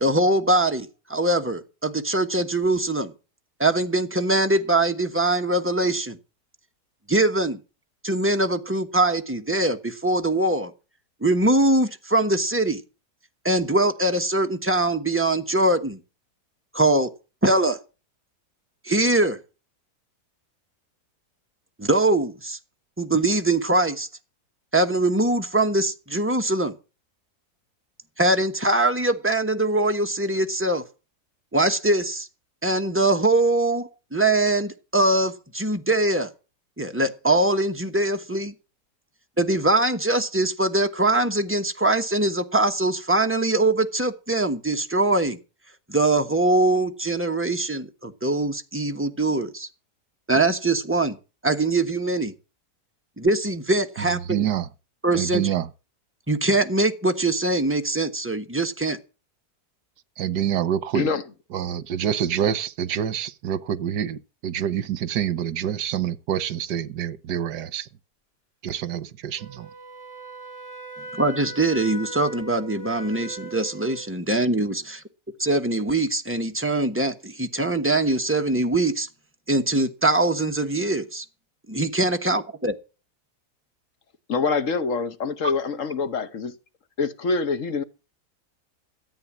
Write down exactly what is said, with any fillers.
The whole body, however, of the church at Jerusalem, having been commanded by divine revelation, given to men of approved piety there before the war, removed from the city and dwelt at a certain town beyond Jordan called Pella. Here, those who believed in Christ, having removed from this Jerusalem, had entirely abandoned the royal city itself. Watch this. And the whole land of Judea. Yeah, let all in Judea flee. The divine justice for their crimes against Christ and his apostles finally overtook them, destroying the whole generation of those evildoers. Now, that's just one. I can give you many. This event happened yeah. first century. Yeah. You can't make what you're saying make sense, sir. You just can't. Hey, Benya, real quick. You know, uh, to just address, address real quick. We address, you can continue, but address some of the questions they they, they were asking, just for edification. Well, I just did it. He was talking about the abomination of desolation, and Daniel's seventy weeks, and he turned that he turned Daniel's seventy weeks into thousands of years. He can't account for that. No, what I did was, I'm gonna tell you what, I'm, I'm gonna go back because it's it's clear that he didn't.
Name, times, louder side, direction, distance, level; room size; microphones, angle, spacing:
voice 1, 0.0-3.1 3.6-6.2 7.1-7.6 8.0-10.7 11.2-12.8 13.4-16.0 16.7-17.1 17.4-17.8 18.8-19.4 21.8-22.6 23.0-24.1 24.7-26.8 28.2-30.8 31.5-32.3 32.6-36.3 36.8-38.5 39.4-45.4 45.9-49.7 50.3-51.2 51.4-52.3 53.2-54.5 55.0-55.4 56.3-59.0 71.2-75.0 75.4-79.1 79.5-81.2 81.7-82.7, right 2 dB, 10° right, 0.9 m, -22 dB
voice 2, 54.0-54.7 55.1-55.7 60.2-61.1 61.5-67.9 68.6-69.7, right 9 dB, 90° right, 1.5 m, -27 dB
Wind instrument woodwind instrument, 69.4-74.1, right 1 dB, 35° left, 3.2 m, -40 dB
voice 3, 84.3-86.5 87.0-87.8, left 4 dB, 55° left, 1.3 m, -25 dB
14.0 x 8.6 x 7.3 m
omnidirectional pair, 1.7 m